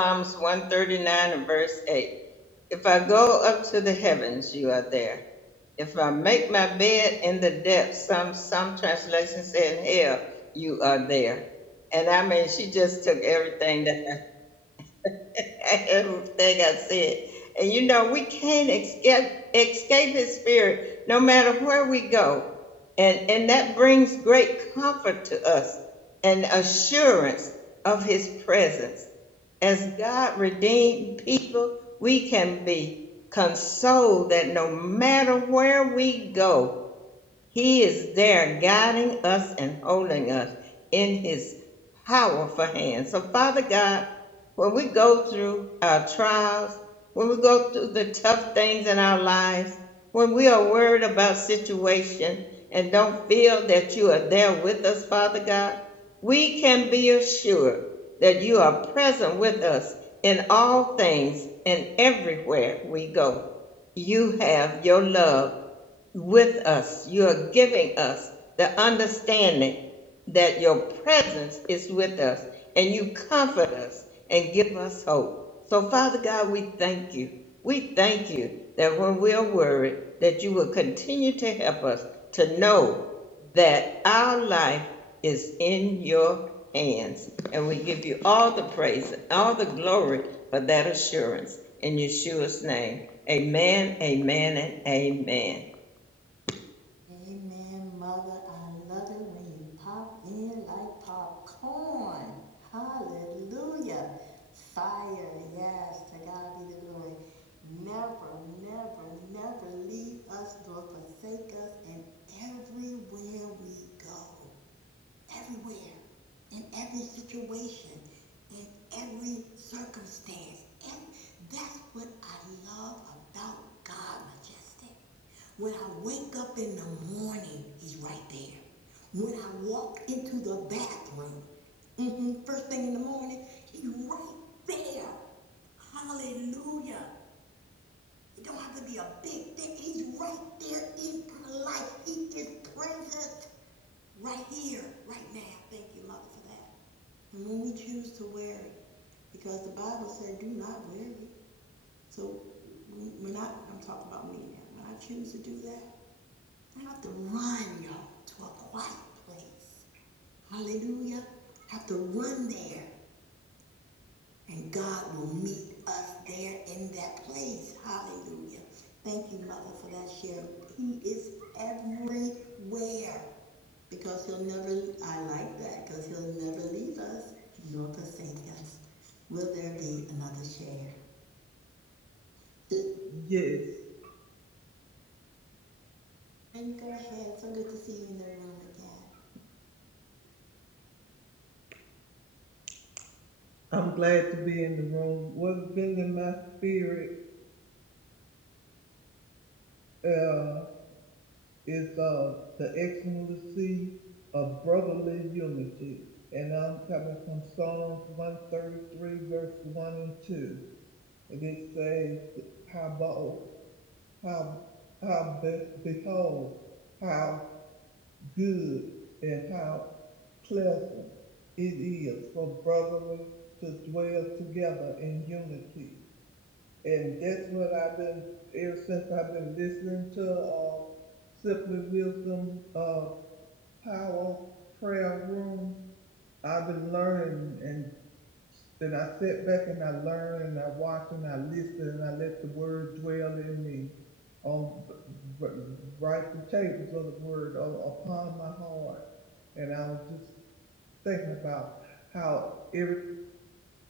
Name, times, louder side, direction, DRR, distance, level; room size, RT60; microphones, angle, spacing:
voice 1, 0.0-2.1 2.7-5.2 5.8-10.2 10.5-11.4 11.9-14.1 15.3-20.8 21.1-22.4 23.0-25.7 26.2-27.5 27.8-28.9 29.6-31.7 32.0-32.9 33.3-36.7 37.6-40.5 40.9-41.5 42.1-44.0 44.6-46.7 47.2-49.7 50.1-52.4 52.7-55.8 56.2-57.8 58.2-59.9 60.2-61.4 61.7-63.4 64.0-65.5 66.1-68.2 68.6-69.8 70.3-72.4 72.8-73.9 74.3-75.3 75.7-77.3 77.6-78.5 78.8-80.0 80.2-82.0 82.3-83.0 83.5-84.8 85.2-86.4 86.7-87.1 87.5-90.2 90.5-91.5 91.8-93.0 93.3-95.6, left 2 dB, 10° left, 8 dB, 0.4 m, -22 dB
voice 2, 97.1-114.5 115.3-116.0 116.5-118.2 118.5-123.6 123.8-124.9 125.3-128.6 128.9-131.5 132.0-134.3 134.7-135.2 135.8-137.1 138.4-143.5 144.2-146.7 147.3-148.8 149.3-151.3 152.1-155.9 156.7-159.8 160.4-161.3 161.7-162.9 164.5-173.3 173.9-181.0 182.7-182.9 186.5-189.1, right 1 dB, 80° right, 3 dB, 1.7 m, -39 dB
voice 3, 183.3-183.6 184.0-184.1 193.7-197.1 200.0-200.7 201.7-203.9 204.3-206.0 206.3-210.6 211.3-212.2 212.7-213.4 214.2-214.6 215.0-216.5 217.0-217.4 218.2-218.9 219.2-219.8 220.4-221.1 221.6-223.3 223.6-226.0 226.8-228.2 228.5-230.8 231.4-233.1 233.8-234.4 234.8-235.8 236.4-237.9 238.8-243.9 244.4-249.0 249.6-250.2 251.0-252.9, right 3 dB, 50° right, 4 dB, 0.6 m, -32 dB
8.0 x 6.5 x 7.1 m, 1.2 s
head